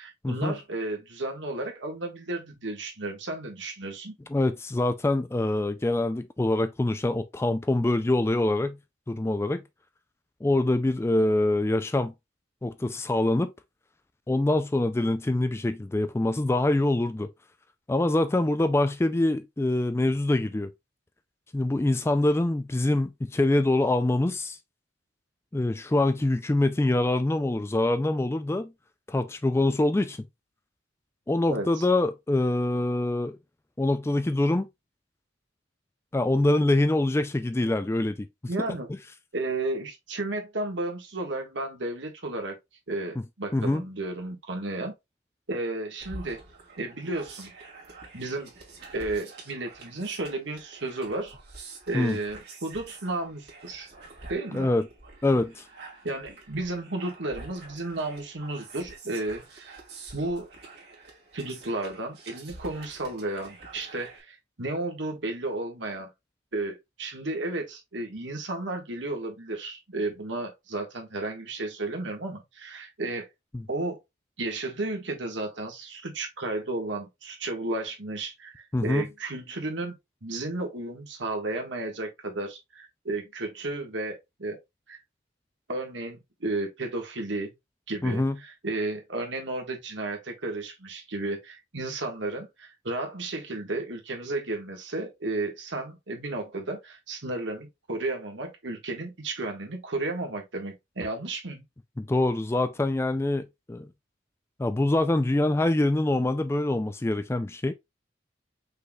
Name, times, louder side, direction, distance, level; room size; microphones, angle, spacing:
voice 1, 0.0-4.1 31.5-31.8 38.5-38.9 39.3-42.6 42.9-44.9 45.5-46.4 46.8-47.5 48.1-48.5 48.9-51.3 51.9-53.9 54.3-54.7 56.0-59.8 60.1-60.5 61.3-66.1 66.5-73.3 73.7-74.0 74.4-79.9 80.2-84.6 84.9-85.0 85.7-87.5 87.9-101.6, right 2 dB, 75° right, 1.6 m, -33 dB
voice 2, 4.3-8.8 9.1-9.6 10.4-12.1 12.6-13.5 14.3-17.3 17.9-20.7 21.5-24.6 25.5-28.7 29.1-30.2 31.3-33.4 33.8-34.7 36.1-38.3 43.5-43.8 51.9-52.2 54.5-54.9 55.2-55.6 73.5-73.6 78.7-79.0 88.0-88.4 102.0-103.9 104.6-107.7, left 2 dB, 15° left, 0.3 m, -25 dB
sound 1, 46.0-64.2, right 3 dB, 55° right, 2.1 m, -47 dB
5.4 x 4.0 x 2.3 m
head